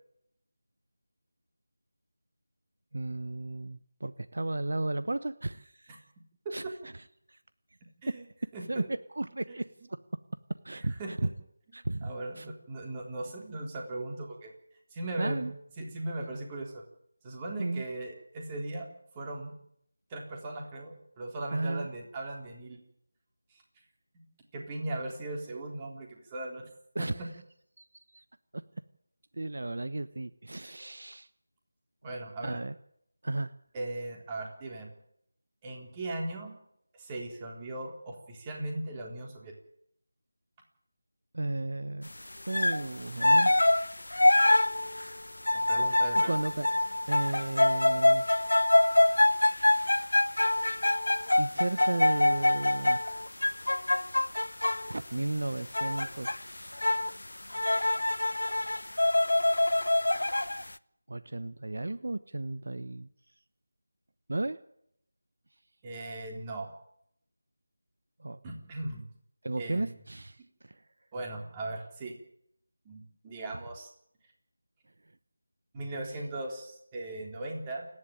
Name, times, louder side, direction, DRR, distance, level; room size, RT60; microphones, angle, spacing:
voice 1, 2.9-5.9 6.5-6.6 7.3-7.4 8.7-9.7 10.6-11.2 11.7-12.5 15.2-15.5 17.6-17.8 21.5-21.9 26.9-27.2 27.8-28.2 29.3-31.3 32.4-32.7 33.2-33.5 41.3-42.1 42.5-43.9 46.1-46.7 47.1-48.3 51.4-53.0 54.9-56.7 61.1-63.1 64.3-64.6 68.2-68.4 69.4-70.8, right 2 dB, 65° right, 13 dB, 1.0 m, -34 dB
voice 2, 8.5-8.9 9.5-9.6 10.7-11.1 12.0-14.5 14.9-15.5 15.8-16.8 17.2-18.9 19.2-19.5 20.1-22.8 24.5-26.6 27.0-27.3 32.0-32.6 33.7-34.9 35.6-36.5 36.9-39.5 45.7-46.3 65.8-66.7 68.4-69.0 69.6-69.9 71.1-72.2 72.9-73.9 75.7-77.9, right 2 dB, 15° right, 1 dB, 3.7 m, -38 dB
sound 1, 42.5-42.8 43.2-54.9 55.7-56.4 56.7-57.2 57.5-60.6, left 1 dB, 75° left, 0.9 m, -25 dB
28.5 x 11.0 x 8.9 m, 0.73 s
figure-of-eight pair, 170°, 0 cm